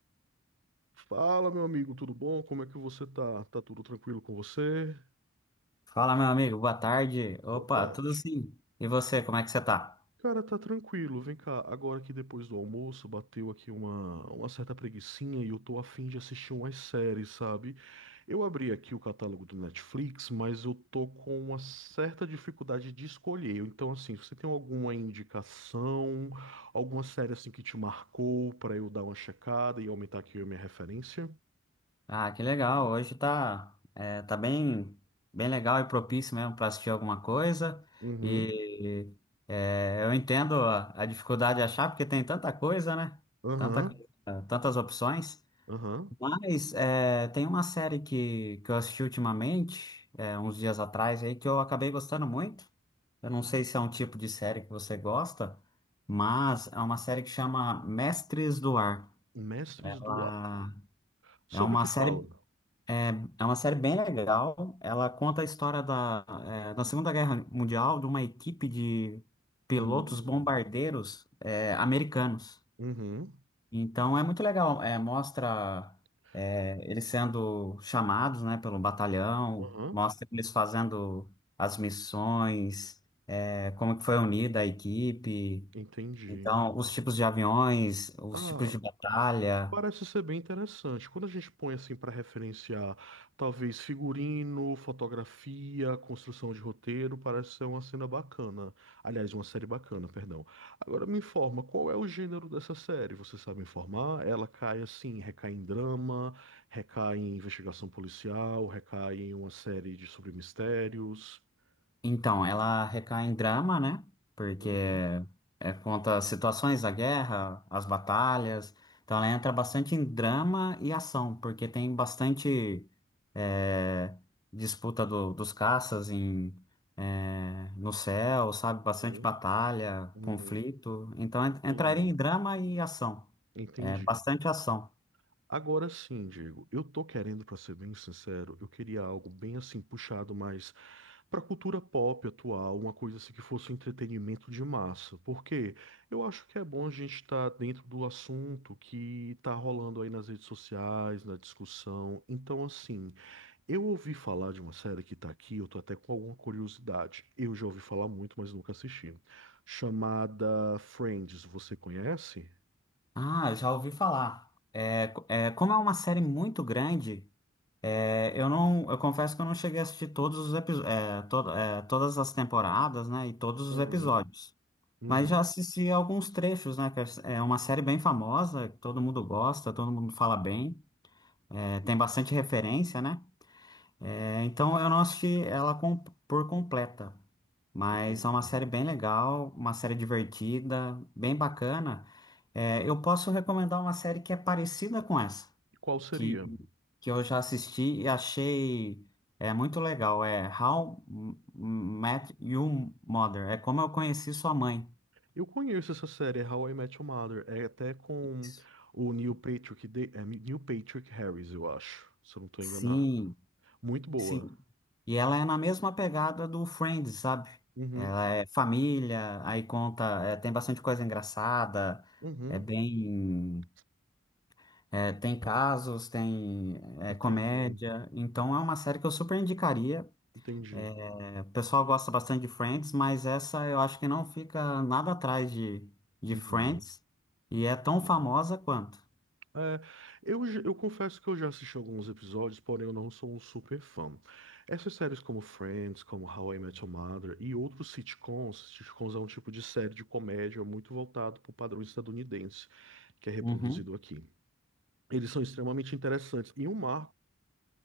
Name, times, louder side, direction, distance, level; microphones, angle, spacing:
voice 1, 1.1-5.0 7.5-8.0 10.2-31.4 38.0-38.6 43.4-43.9 45.7-46.1 59.3-60.3 61.2-62.3 69.8-70.5 72.8-73.4 76.3-76.4 79.6-80.0 85.7-86.6 88.3-88.7 89.7-111.4 114.6-115.0 129.0-129.2 130.2-130.5 131.7-132.1 133.5-134.2 135.5-162.5 173.7-174.1 175.0-175.4 188.1-188.5 195.8-196.5 205.4-213.0 213.8-214.5 217.8-218.2 222.2-222.7 227.1-227.8 230.4-230.9 236.3-236.8 239.5-254.3 255.1-257.1, right 2 dB, 75° right, 3.1 m, -36 dB
voice 2, 5.9-8.5 8.8-9.9 32.1-33.7 34.0-35.0 35.3-39.1 39.5-43.2 43.6-43.9 44.3-45.4 46.2-52.6 53.2-55.6 56.1-59.1 59.8-60.7 61.5-62.2 62.9-69.2 69.7-72.5 73.7-75.9 76.3-81.3 81.6-82.9 83.3-85.7 86.3-89.7 112.0-114.1 114.4-115.3 115.6-118.7 119.1-122.9 123.4-124.2 124.5-126.6 127.0-133.2 133.8-134.9 163.2-164.4 164.7-167.2 167.8-174.5 175.1-180.8 181.5-183.3 183.5-187.1 187.7-195.5 196.2-196.6 197.0-199.0 199.4-204.9 212.7-213.3 214.3-214.4 215.1-217.6 218.0-222.0 222.5-223.7 224.9-230.1 230.7-235.9 236.2-237.0 237.5-239.0 253.4-253.8, left 2 dB, 20° left, 1.9 m, -31 dB
head